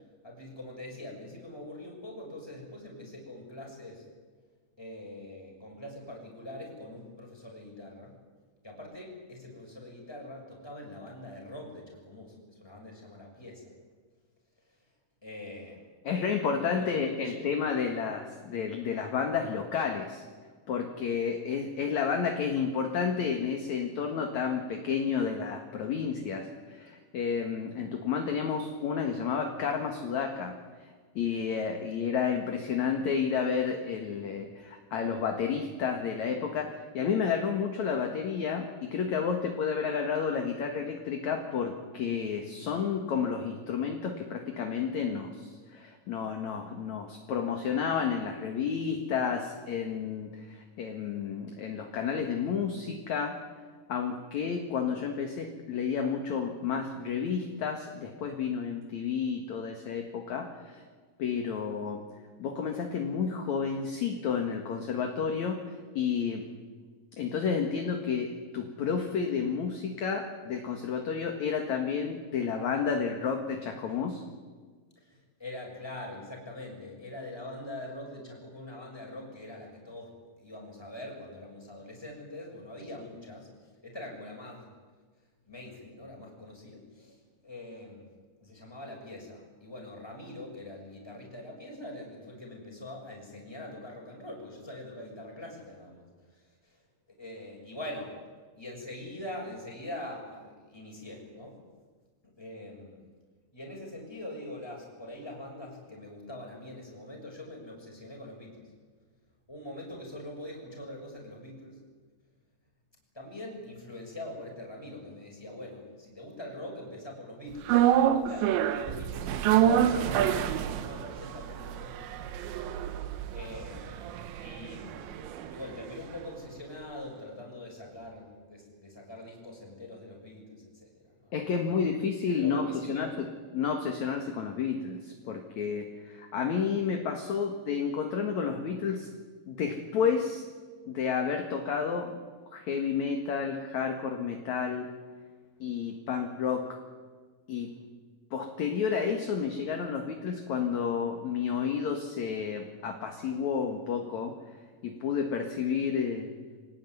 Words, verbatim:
Como te decía, al principio me aburrí un poco, entonces después empecé con clases, eh, con clases particulares con un profesor de guitarra, que aparte ese profesor de guitarra tocaba en la banda de rock de Chascomús, es una banda que se llama La Pieza. Eh, es re importante el tema de las, de, de las bandas locales, porque es, es la banda que es importante en ese entorno tan pequeño de las provincias. Eh, en Tucumán teníamos una que se llamaba Karma Sudaca y, eh, y era impresionante ir a ver el, eh, a los bateristas de la época, y a mí me agarró mucho la batería, y creo que a vos te puede haber agarrado la guitarra eléctrica porque son como los instrumentos que prácticamente nos, no, no, nos promocionaban en las revistas, en, en, en los canales de música. Aunque cuando yo empecé leía mucho más revistas, después vino M T V y toda esa época, pero vos comenzaste muy jovencito en el conservatorio y entonces entiendo que tu profe de música del conservatorio era también de la banda de rock de Chascomús. Era, claro, exactamente, era de la banda de rock de Chascomús, una banda de rock que era la que todos íbamos a ver cuando éramos adolescentes, porque no había muchas. Esta era como la más mainstream, ¿no? La más conocida. Eh, se llamaba La Pieza. Y bueno, Ramiro, que era el guitarrista de La Pieza, fue el que me empezó a enseñar a tocar rock and roll, porque yo sabía tocar guitarra clásica, nada más. Eh, y bueno, y enseguida, enseguida inicié, ¿no? Eh, y en ese sentido, digo, las, por ahí las bandas que me gustaban a mí en ese momento, yo me, me obsesioné con los Beatles. Hubo un momento que solo podía escuchar otra cosa que los Beatles. También influenciado por este Ramiro que me decía, bueno, si te gusta el rock, empezá por los Beatles. Floor cero. Doors open. Eh, y bueno, terminé un poco obsesionado tratando de sacar, de, de sacar discos enteros de los Beatles, etcétera, ¿no? Es que es muy difícil no obsesionarse, no obsesionarse con los Beatles, porque a mí me pasó de encontrarme con los Beatles después de haber tocado heavy metal, hardcore metal y punk rock, y posterior a eso me llegaron los Beatles cuando mi oído se apaciguó un poco y pude percibir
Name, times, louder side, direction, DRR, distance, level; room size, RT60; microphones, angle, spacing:
voice 1, 0.2-4.1 4.8-8.1 8.6-13.7 15.2-15.8 16.7-17.4 35.0-35.3 74.9-84.7 85.4-88.0 88.4-96.0 96.3-96.8 97.2-98.2 98.5-101.6 102.4-103.0 103.5-108.7 109.5-111.8 113.1-122.2 122.7-123.0 123.3-124.1 124.4-125.1 125.5-131.8 132.4-133.1, left 1 dB, 5° left, -1 dB, 6.5 m, -43 dB
voice 2, 16.0-20.2 20.7-53.4 53.9-60.8 61.2-62.0 62.4-66.5 67.2-74.2 131.3-133.3 133.5-139.1 139.5-140.4 140.9-142.2 142.5-144.9 145.6-146.8 147.5-147.7 148.3-154.4 154.8-156.3, left 6 dB, 55° left, 3 dB, 2.3 m, -31 dB
sound 1, 117.7-126.0 126.3-126.4, right 10 dB, 80° right, 3.3 m, -27 dB
26.0 x 18.5 x 9.5 m, 1.5 s
omnidirectional pair, 5.2 m